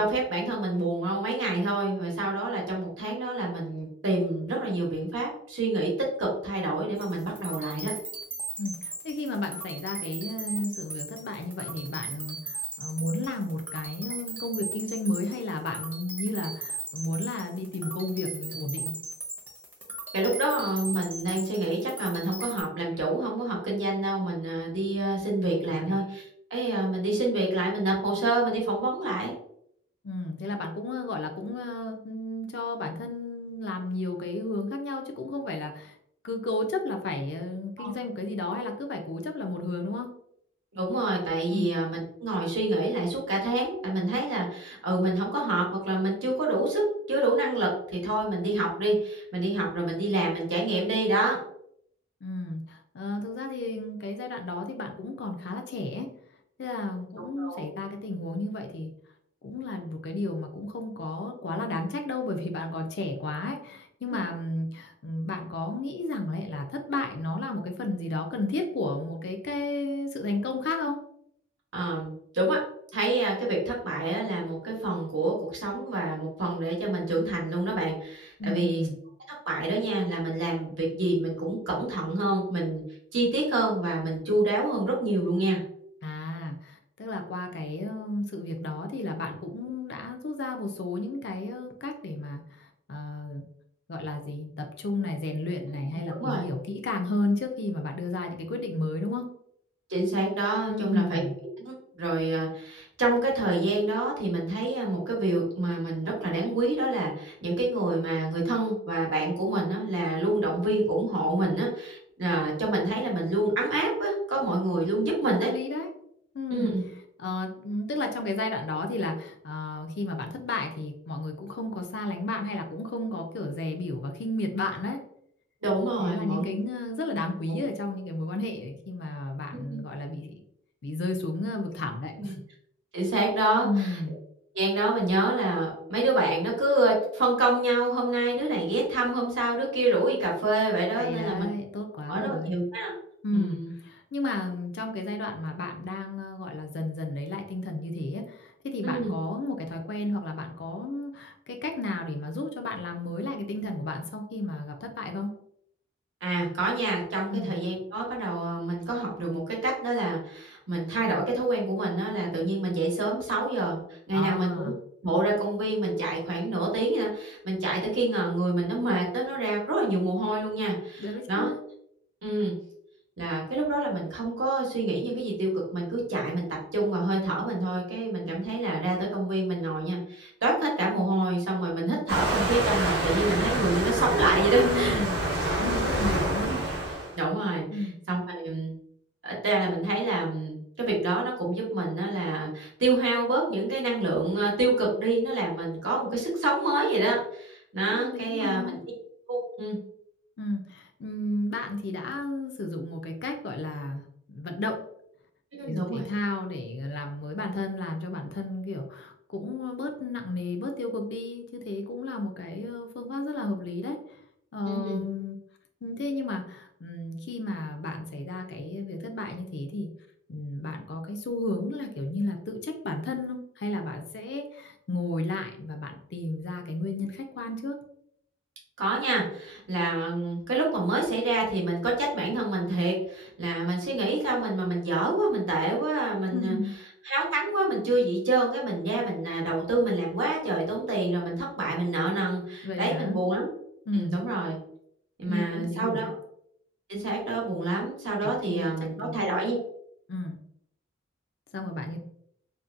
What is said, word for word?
Cho phép bản thân mình buồn mau mấy ngày thôi, rồi sau đó là trong một tháng đó là mình tìm rất là nhiều biện pháp, suy nghĩ tích cực thay đổi để mà mình bắt đầu lại đó. Ừm. Thế khi mà bạn xảy ra cái, ơ, sự việc thất bại như vậy thì bạn, ờ, muốn làm một cái, ơ, công việc kinh doanh mới hay là bạn như là muốn là đi tìm công việc ổn định? Cái lúc đó, ờ, mình đang suy nghĩ chắc là mình hông có hợp làm chủ, hông có hợp kinh doanh đâu, mình, ờ, đi, ơ, xin việc làm thôi. Cái, ờ, mình đi xin việc lại, mình nộp hồ sơ, mình đi phỏng vấn lại. Ừm, thế là bạn cũng, ơ, gọi là, cũng, ơ, ưm, cho bản thân làm nhiều cái hướng khác nhau chứ cũng không phải là cứ cố chấp là phải, ờ, kinh doanh một cái gì đó hay là cứ phải cố chấp là một hướng, đúng không? Đúng rồi, tại vì, Ừm. à, mình ngồi suy nghĩ lại suốt cả tháng, tại mình thấy là, ừ, mình hổng có hợp hoặc là mình chưa có đủ sức, chưa đủ năng lực thì thôi mình đi học đi, mình đi học rồi mình đi làm, mình trải nghiệm đi, đó. Ừm, ờ, thực ra thì cái giai đoạn đó thì bạn cũng còn khá là trẻ ấy, thế là Đúng cũng xảy rồi. ra cái tình huống như vậy thì cũng là một cái điều mà cũng không có quá là đáng trách đâu, bởi vì bạn còn trẻ quá ấy. Nhưng mà, ừm, ừm, bạn có nghĩ rằng lệ là thất bại nó là một cái phần gì đó cần thiết của một cái cái sự thành công khác không? Ờ, đúng á, thấy, a, cái việc thất bại á là một cái phần của cuộc sống và một phần để cho mình trưởng thành luôn đó bạn. Tại vì Ừm. sau cái thất bại đó nha, là mình làm việc gì mình cũng cẩn thận hơn, mình chi tiết hơn và mình chu đáo hơn rất nhiều luôn nha. À, tức là qua cái, ơ, sự việc đó thì là bạn cũng đã rút ra một số những cái, ơ, cách để mà, ờ, gọi là gì, tập trung này, rèn luyện này, hay là Đúng tìm rồi. hiểu kỹ càng hơn trước khi mà bạn đưa ra những cái quyết định mới, đúng không? Chính xác đó, nói chung là phải Ừm. kỹ lắm. Rồi, ờ, trong cái thời gian đó thì mình thấy, a, một cái việc mà mình rất là đáng quý đó là những cái người mà người thân và bạn của mình á là luôn động viên, ủng hộ mình á, ờ, cho mình thấy là mình luôn ấm áp á, có mọi người luôn giúp mình Hợp ấy. lý đấy. Ừm, Ừm. ờ, ừm, tức là trong cái giai đoạn đó thì là, ờ, khi mà bạn thất bại thì mọi người cũng không có xa lánh bạn hay là cũng không có, kiểu, dè bỉu và khinh miệt bạn ấy. Đúng Đấy rồi, là những mọi cái ng rất là đáng quý ở trong những cái mối quan hệ khi mà bạn, Ừm. gọi là, bị bị rơi xuống, ơ, vực thẳm đấy. Chính xác đó. Ừm. Gian đó mình nhớ là mấy đứa bạn nó cứ, ơ, phân công nhau, hôm nay đứa này ghé thăm, hôm sau đứa kia rủ đi cà phê vậy đó, Hay nên là mình đấy, tốt quá hỏi rất là rồi. nhiều nha. Ừm, Ừm. nhưng mà trong cái giai đoạn mà bạn đang, ơ, gọi là, dần dần lấy lại tinh thần như thế á, thế thì bạn Ừm. có một cái thói quen hoặc là bạn có cái cách nào để mà giúp cho bạn làm mới lại cái tinh thần của bạn sau khi mà gặp thất bại không? À, có nha. Trong cái Ừm. thời gian đó bắt đầu, ờ, mình có học được một cái cách đó là mình thay đổi cái thói quen của mình á, là tự nhiên mình dậy sớm sáu giờ, ngày nào mình cũng À. bộ ra công viên mình chạy khoảng nửa tiếng vậy đó, mình chạy tới khi ngờ người mình nó mệt á, nó ra rất là nhiều mồ hôi luôn nha. Được đấy Đó, chứ. ừm, là cái lúc đó là mình không có suy nghĩ những cái gì tiêu cực, mình cứ chạy mình tập trung vào hơi thở mình thôi, cái mình cảm thấy là ra tới công viên mình ngồi nha, toát hết cả mồ hôi, xong rồi mình hít thở không khí trong lành, tự nhiên mình thấy người như nó sống lại vậy đó. Ừm, có một cái sức mới, đúng không? Đúng rồi, Ừm. xong rồi, ừm, ít ra là mình thấy là, ừm, cái việc đó nó cũng giúp mình á là tiêu hao bớt những cái năng lượng, ơ, tiêu cực đi, nó làm mình có một cái sức sống mới vậy đó. Đó, Ừm, đúng cái, a, mình rồi. luôn, ừm. Ừm, ừm, bạn thì đã sử dụng một cái cách, gọi là, vận động, Ừm, thể dục đúng thể rồi. thao để làm mới bản thân, làm cho bản thân, kiểu, cũng bớt nặng nề, bớt tiêu cực đi, như thế cũng là một cái, ơ, phương pháp rất là hợp lý đấy. Ừm. Ờm, ừm, thế nhưng mà, ừm, khi mà bạn xảy ra cái việc thất bại như thế thì, ừm, bạn có cái xu hướng là, kiểu như là, tự trách bản thân không? Hay là bạn sẽ ngồi lại và bạn tìm ra cái nguyên nhân khách quan trước? Có nha, là cái lúc mà mới xảy ra thì mình có trách bản thân mình thiệt, là mình suy nghĩ sao mình mà mình dở quá, mình tệ quá, mình, ờ, háo thắng quá, mình chưa gì hết trơn, cái mình ra mình, à, đầu tư mình làm quá trời tốn tiền rồi mình thất bại, mình nợ nần. Vậy Đấy, mình hả? buồn lắm. Ừm, Ừm. đúng rồi. Nghe cũng Mà thấy sau buồn đó đấy. chính xác đó, buồn lắm, sau Phải đó thì, tự à, mình trách có chính thay mình. đổi nha. Ừm. Xong rồi bạn như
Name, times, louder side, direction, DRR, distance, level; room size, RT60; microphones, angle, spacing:
voice 1, 0.0-5.9 6.2-7.9 20.1-29.4 37.8-37.9 40.7-46.8 47.1-51.4 57.4-57.6 71.7-72.6 72.9-78.9 79.5-82.8 83.1-85.6 96.1-96.4 99.9-101.2 101.6-115.5 116.5-116.9 125.6-126.5 127.5-127.6 129.5-129.8 132.2-132.3 132.9-134.0 134.5-141.5 142.1-142.9 143.3-143.7 148.8-149.1 156.2-163.8 164.1-164.7 165.0-171.5 172.2-172.5 173.2-185.0 186.4-186.6 187.2-187.7 188.1-188.8 189.2-198.8 199.3-199.8 205.5-206.0 214.6-215.0 228.8-236.6 237.1-243.5 243.9-244.6 245.2-246.1 246.9-249.6, right 2 dB, 85° right, -2 dB, 0.9 m, -27 dB
sound 1, 7.0-22.6, right 3 dB, 10° right, 0.4 m, -38 dB
voice 2, 8.6-18.9 25.8-26.0 30.0-36.0 36.2-40.1 41.5-41.8 52.2-56.1 56.6-58.9 59.4-71.0 78.4-79.0 86.0-93.4 93.9-99.3 100.7-101.3 115.4-115.9 116.3-116.7 117.2-125.0 126.0-130.3 130.8-132.3 133.6-134.2 141.0-142.5 143.2-155.3 157.3-157.5 164.1-164.7 171.0-171.6 184.6-186.5 187.7-188.0 197.8-198.8 200.4-204.0 204.3-204.8 205.6-214.0 214.5-215.4 215.8-219.9 220.3-227.8 236.3-236.7 242.6-243.2 243.9-244.2 245.3-246.1 248.2-249.4 250.1-250.4 251.5-252.0, left 2 dB, 60° left, 5 dB, 0.4 m, -33 dB
Waves surf, 182.1-187.2, right 1 dB, 60° right, 0.8 m, -27 dB
2.6 x 2.1 x 2.4 m, 0.69 s
head